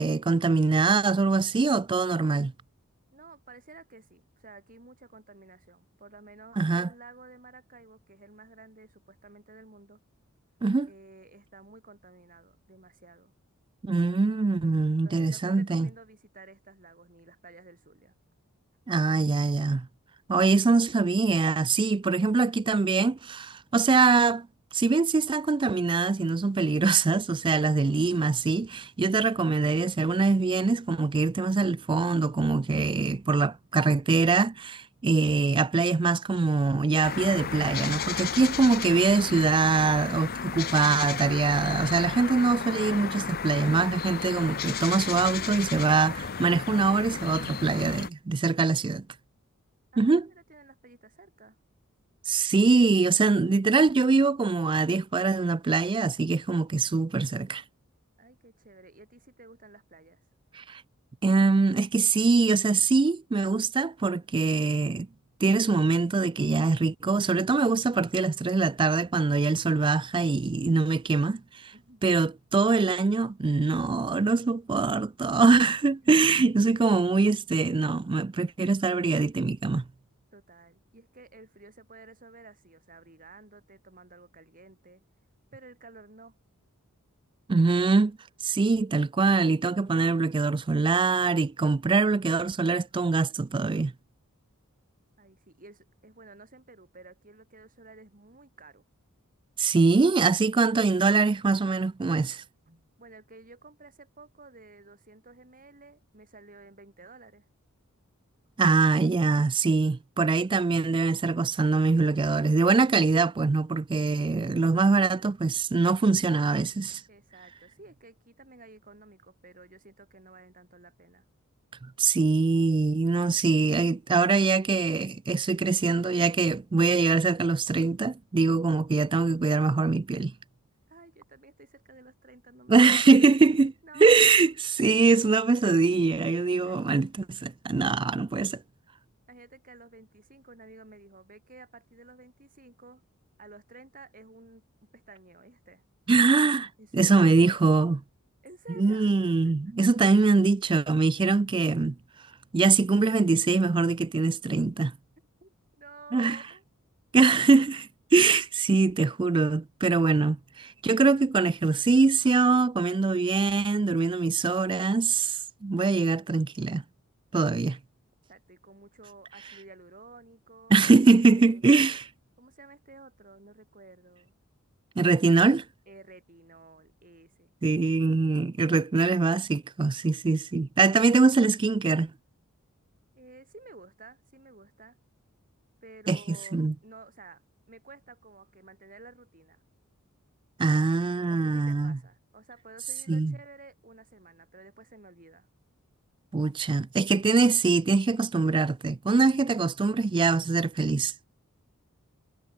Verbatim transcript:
eh, contaminadas o algo así, o todo normal? No, pareciera que sí. O sea, aquí hay mucha contaminación. Por lo menos aquí Ajá. el lago de Maracaibo, que es el más grande supuestamente del mundo, Ujú. eh, está muy contaminado, demasiado. Mm, Entonces no te interesante. recomiendo visitar estos lagos ni las playas del Zulia. Ah, ya, ya. Oye, eso no sabía. Sí, por ejemplo, aquí también. O sea, si bien sí están contaminadas y no son peligrosas, o sea, las de Lima, sí, yo te recomendaría, si alguna vez vienes, como que irte más al fondo, como que por la carretera, eh, a playas más como ya vida de playa, ¿no? Porque aquí es como que vida de ciudad, o- ocupada, tareada. O sea, la gente no suele ir mucho a estas playas, más la gente como que toma su auto y se va, maneja una hora y se va a otra playa de, de cerca a la ciudad. Ah, Ujú. mira, tienen las playitas cerca. Sí, o sea, literal yo vivo como a diez cuadras de una playa, así que es como que súper cerca. Ay, qué chévere. ¿Y a ti sí te gustan las playas? Em, es que sí, o sea, sí me gusta porque tiene su momento de que ya es rico. Sobre todo me gusta a partir de las tres de la tarde cuando ya el sol baja y no me quema. Pero todo el año no, no soporto. Yo soy como muy, este, no, me prefiero estar abrigadita en mi cama. Total. Y es que el frío se puede resolver así, o sea, abrigándote, tomando algo caliente, pero el calor no. Ujú. Sí, tal cual. Y tengo que poner el bloqueador solar y comprar bloqueador solar es todo un gasto todavía. Ay, sí. Y es, es bueno, no sé en Perú, pero aquí el bloqueador solar es muy caro. Sí, así cuánto en dólares más o menos como es. Bueno, el que yo compré hace poco de doscientos mililitros me salió en veinte dólares. Ah, ya, sí. Por ahí también deben estar costando mis bloqueadores. De buena calidad, pues, ¿no? Porque los más baratos, pues, no funcionan a veces. Exacto. Sí, es que aquí también hay económicos, pero yo siento que no valen tanto la pena. Sí, no, sí. Ay, ahora ya que estoy creciendo, ya que voy a llegar cerca a los treinta, digo como que ya tengo que cuidar mejor mi piel. Ay, yo también estoy cerca de los treinta, no me digas. No. Sí, es una pesadilla. Yo digo, maldita sea, no, no puede ser. Imagínate que a los veinticinco un amigo me dijo, ve que a partir de los veinticinco a los treinta es un, un pestañeo, ¿viste? ¿En Eso me serio? dijo. ¿En serio? Sí, eso también me han dicho. Me dijeron que ya si cumples veintiséis mejor de que tienes treinta. No. Sí, te juro. Pero bueno, yo creo que con ejercicio, comiendo bien, durmiendo mis horas, voy a llegar tranquila. Todavía. Exacto, y con mucho ácido hialurónico, este, ¿cómo se llama este otro? No recuerdo. ¿El retinol? Eh, retinol, ese. Sí, el retinol es básico. Sí, sí, sí. Ah, también te gusta el skincare. Eh, sí me gusta, sí me gusta, Es que pero sí. no, o sea, me cuesta como que mantener la rutina. No sé si te Ah, pasa. O sea, puedo seguirlo sí. chévere una semana, pero después se me olvida. Pucha, es que tienes, sí, tienes que acostumbrarte. Una vez que te acostumbres ya vas a ser feliz.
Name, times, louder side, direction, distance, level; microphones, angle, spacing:
voice 1, 0.0-2.5 6.6-6.9 10.6-10.9 13.8-15.9 18.9-19.9 20.3-24.5 24.7-49.1 50.0-50.2 52.3-57.6 60.5-60.8 61.2-65.1 65.4-71.7 72.0-79.8 87.5-88.2 88.4-93.9 99.6-102.4 108.6-117.0 122.0-130.3 132.7-133.7 134.0-138.6 146.1-148.0 148.8-151.9 152.5-154.9 156.1-156.4 157.1-166.8 167.3-167.8 170.7-172.1 175.0-175.6 177.6-182.1 186.1-186.7 190.6-192.0 193.1-193.4 196.3-201.1, right 4 dB, 20° right, 0.3 m, -23 dB
voice 2, 3.1-10.0 10.9-13.3 15.0-18.1 49.9-51.6 58.2-60.2 71.7-72.1 80.3-85.0 85.5-86.4 95.2-98.8 102.6-107.5 117.1-121.2 130.9-133.4 133.8-134.3 136.6-136.8 139.3-143.0 143.4-145.8 146.8-147.9 148.4-149.5 155.4-156.6 168.3-170.8 171.3-171.8 172.4-174.3 175.9-177.5 183.1-185.0 185.8-187.4 187.7-189.6 191.3-195.5, right 3 dB, 40° right, 6.8 m, -51 dB
sound 1, 37.0-48.1, left 6 dB, 45° left, 1.0 m, -33 dB
head